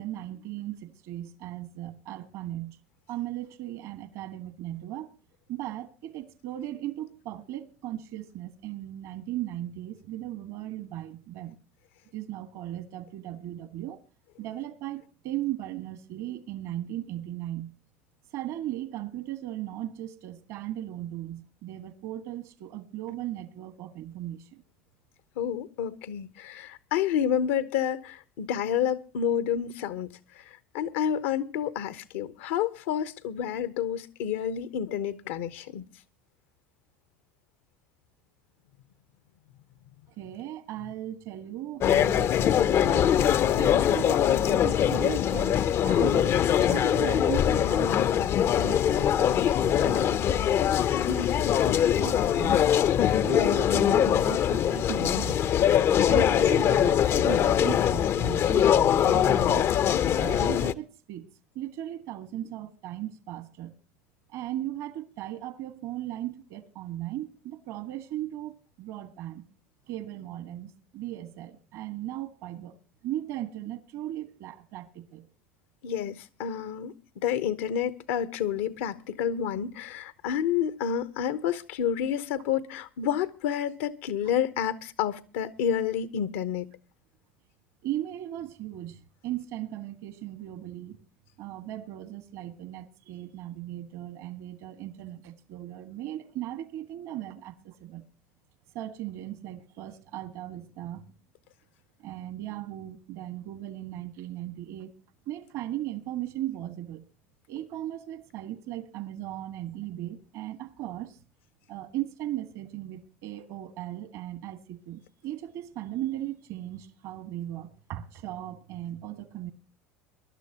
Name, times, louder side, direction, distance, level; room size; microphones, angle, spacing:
voice 1, 0.0-2.8 3.1-5.2 5.5-11.6 12.1-14.0 14.4-17.8 18.3-24.6 40.1-45.6 45.8-46.4 46.7-50.5 51.1-52.6 53.2-55.4 56.1-59.7 60.2-63.7 64.3-69.5 69.9-72.8 73.0-75.3 87.8-91.0 91.4-98.1 98.7-101.0 102.0-104.9 105.3-107.1 107.5-111.2 111.7-119.5, right 13 dB, 60° right, 1.6 m, -37 dB
voice 2, 25.4-35.9 75.8-86.7, left 9 dB, 70° left, 1.0 m, -29 dB
sound 1, 41.8-60.7, left 10 dB, 45° left, 0.6 m, -23 dB
22.5 x 12.0 x 2.9 m
hypercardioid pair, 75°, 7 cm